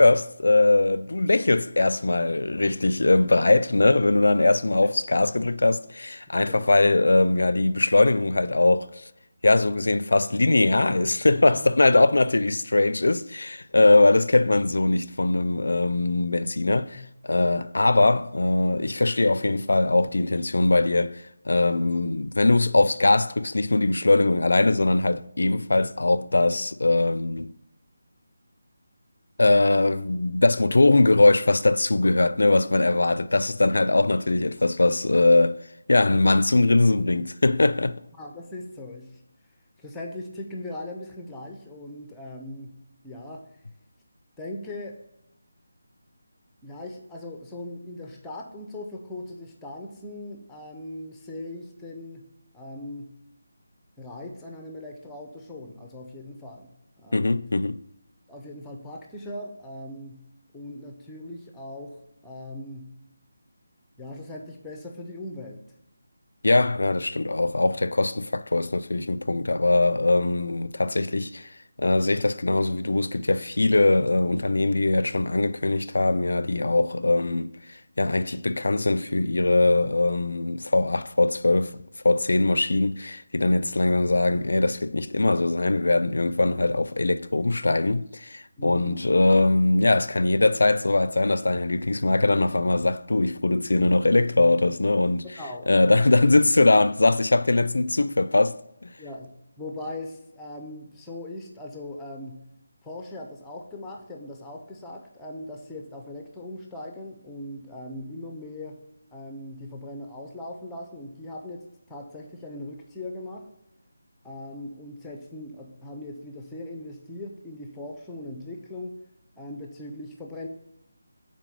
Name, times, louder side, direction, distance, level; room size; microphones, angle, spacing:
voice 1, 0.0-9.0 9.4-27.5 29.4-35.6 35.9-38.0 57.1-57.7 66.4-71.5 71.8-77.5 78.0-95.3 95.7-98.9, left 2 dB, 80° left, 0.4 m, -21 dB
voice 2, 6.3-6.7 11.5-11.7 16.9-17.1 38.1-39.2 39.8-43.4 44.4-45.0 46.6-52.2 52.5-53.2 54.0-56.7 57.0-57.5 58.3-60.3 60.5-63.0 64.0-65.6 88.6-89.0 95.3-95.7 99.0-102.5 102.8-108.8 109.1-113.5 114.2-119.0 119.4-120.5, left 1 dB, 5° left, 0.6 m, -39 dB
6.1 x 4.2 x 5.3 m
figure-of-eight pair, 170°, 0 cm